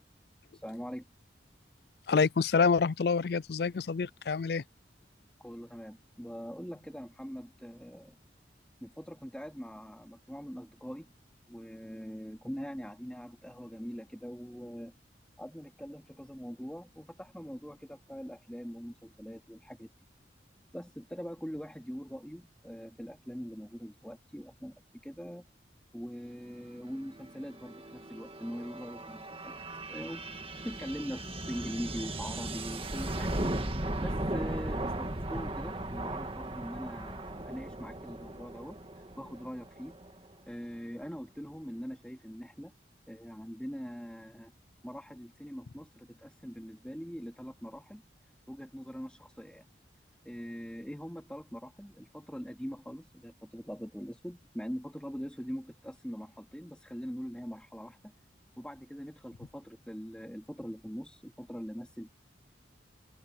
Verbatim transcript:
السلام عليكم. عليكم السلام ورحمة الله وبركاته. ازيك يا صديقي؟ عامل ايه؟ كله تمام. بقول لك كده يا محمد، آه، من فترة كنت قاعد مع مجموعة من أصدقائي، وكنا يعني قاعدين قعدة قهوة جميلة كده، وقعدنا نتكلم في كذا موضوع، وفتحنا موضوع كده بتاع الأفلام والمسلسلات والحاجات دي. بس ابتدى بقى كل واحد يقول رأيه آه، في الأفلام اللي موجودة دلوقتي وأفلام قبل كده، و- والمسلسلات برضه في نفس الوقت إن هو يقول رأيه في المسلسلات. آه، اتكلمنا في إنجليزي وفي عربي وكل حاجة. بس آه، استوقفتني كده وعاوز برضه إن أنا أناقش معاك الموضوع دوت وآخد رأيك فيه. آه، أنا قلت لهم إن أنا شايف إن إحنا آه، عندنا مراحل السينما في مصر تتقسم بالنسبة لي لثلاث مراحل، وجهة نظري أنا الشخصية يعني. آه، ايه هم الثلاث مراحل؟ الفترة القديمة خالص اللي هي فترة الأبيض والأسود، مع إن فترة الأبيض والأسود دي ممكن تتقسم لمرحلتين، بس خلينا نقول إن هي مرحلة واحدة. وبعد كده ندخل في فترة ال- الفترة اللي في النص، الفترة اللي مثل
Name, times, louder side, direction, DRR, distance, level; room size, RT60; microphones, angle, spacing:
voice 1, 0.5-1.1 5.4-8.2 8.8-11.1 11.5-14.9 15.4-19.9 20.7-25.4 25.9-29.6 29.9-30.2 30.6-33.5 34.0-40.0 40.5-42.7 43.1-44.5 44.8-48.0 48.5-49.7 50.2-58.1 58.6-62.1, equal, 5° left, 3.4 m, -42 dB
voice 2, 2.1-4.6, left 5 dB, 60° left, 0.4 m, -27 dB
sound 1, 26.9-40.3, right 1 dB, 30° right, 2.0 m, -37 dB
open air
head